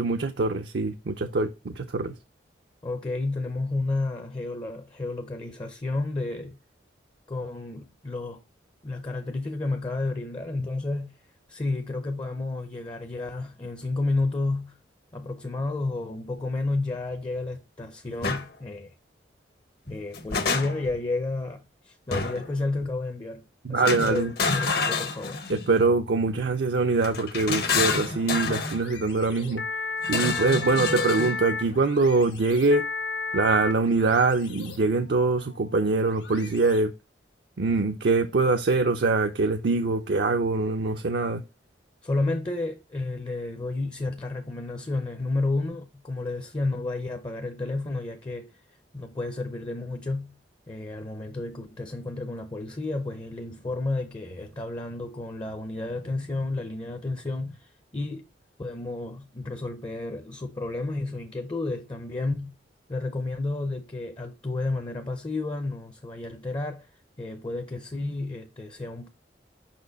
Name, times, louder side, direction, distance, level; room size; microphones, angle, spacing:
voice 1, 0.0-2.2 23.6-24.3 25.5-29.6 30.1-32.8 33.3-36.9 37.6-41.4, right 3 dB, 70° right, 0.5 m, -24 dB
voice 2, 2.8-6.6 7.3-8.4 8.8-11.2 11.5-14.8 15.1-18.9 19.9-23.4 23.7-25.4 35.0-35.1 42.0-48.5 48.9-50.4 50.7-58.3 58.6-62.6 62.9-66.9 67.2-69.1, left 2 dB, 25° left, 0.5 m, -31 dB
sound 1, 18.2-18.5 19.9-21.0 22.1-22.5 23.9-25.7 27.0-28.8 30.0-31.4, left 4 dB, 55° left, 0.9 m, -28 dB
sound 2, 27.6-36.8, left 4 dB, 90° left, 1.5 m, -35 dB
5.5 x 4.4 x 3.9 m
head